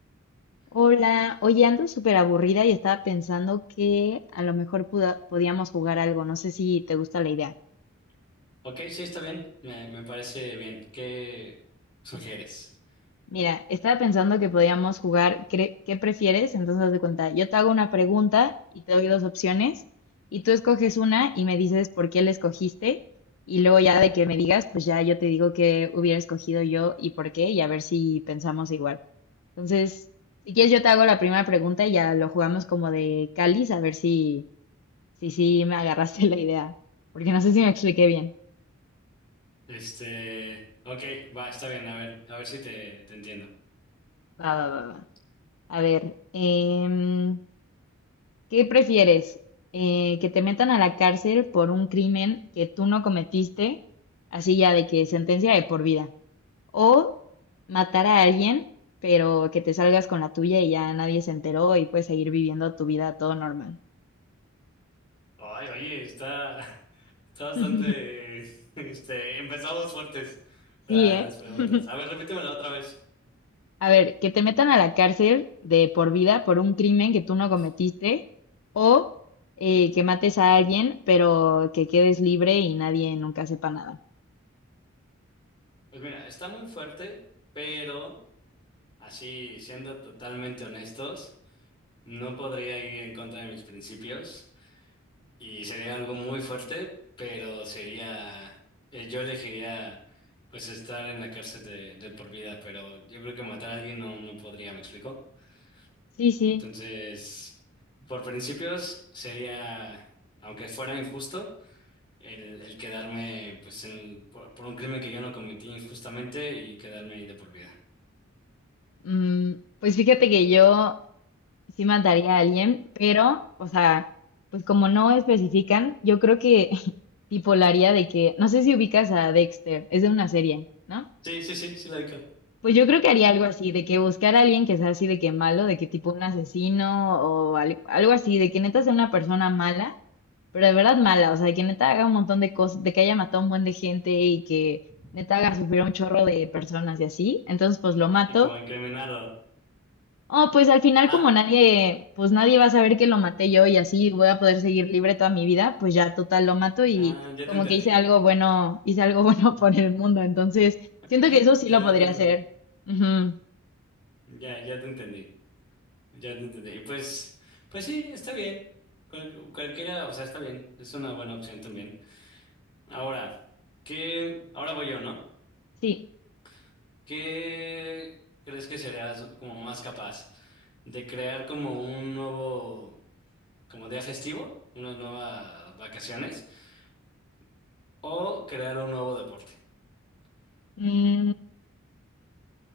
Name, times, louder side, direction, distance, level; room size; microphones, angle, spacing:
voice 1, 0.7-7.5 13.3-18.5 18.9-19.8 20.3-23.0 23.5-29.0 29.6-30.0 30.5-34.4 35.2-36.7 37.1-38.3 44.4-45.0 45.7-47.4 48.5-49.3 49.7-53.8 54.3-56.1 56.7-57.1 57.7-58.7 59.0-63.8 67.6-67.9 70.9-71.9 73.8-78.2 78.8-79.1 79.6-84.0 106.2-106.6 119.0-121.0 121.8-124.1 124.5-126.9 127.3-131.1 132.6-140.0 140.5-144.8 145.1-148.5 150.3-157.2 157.5-160.8 161.1-162.4 162.9-163.4 175.8-176.0 190.8-191.3, left 6 dB, 85° left, 0.4 m, -21 dB
voice 2, 8.6-11.5 12.0-12.7 39.7-43.5 65.4-67.1 67.3-70.6 70.9-72.9 85.9-87.2 87.5-88.2 89.0-91.3 92.0-94.8 95.4-96.9 97.2-98.6 98.9-99.9 100.5-105.1 105.4-105.9 106.6-107.5 108.1-110.0 110.4-111.8 112.2-117.8 131.2-132.2 145.0-145.1 148.4-149.3 151.0-151.2 157.0-157.9 159.6-159.7 161.3-161.4 161.7-162.3 164.3-165.2 166.1-168.6 169.1-172.5 172.9-173.3 173.8-175.2 176.4-176.6 177.1-178.1 178.5-182.9 183.7-184.5 184.7-186.9 188.0-189.6, equal, 25° left, 4.9 m, -37 dB
15.5 x 13.5 x 3.1 m
head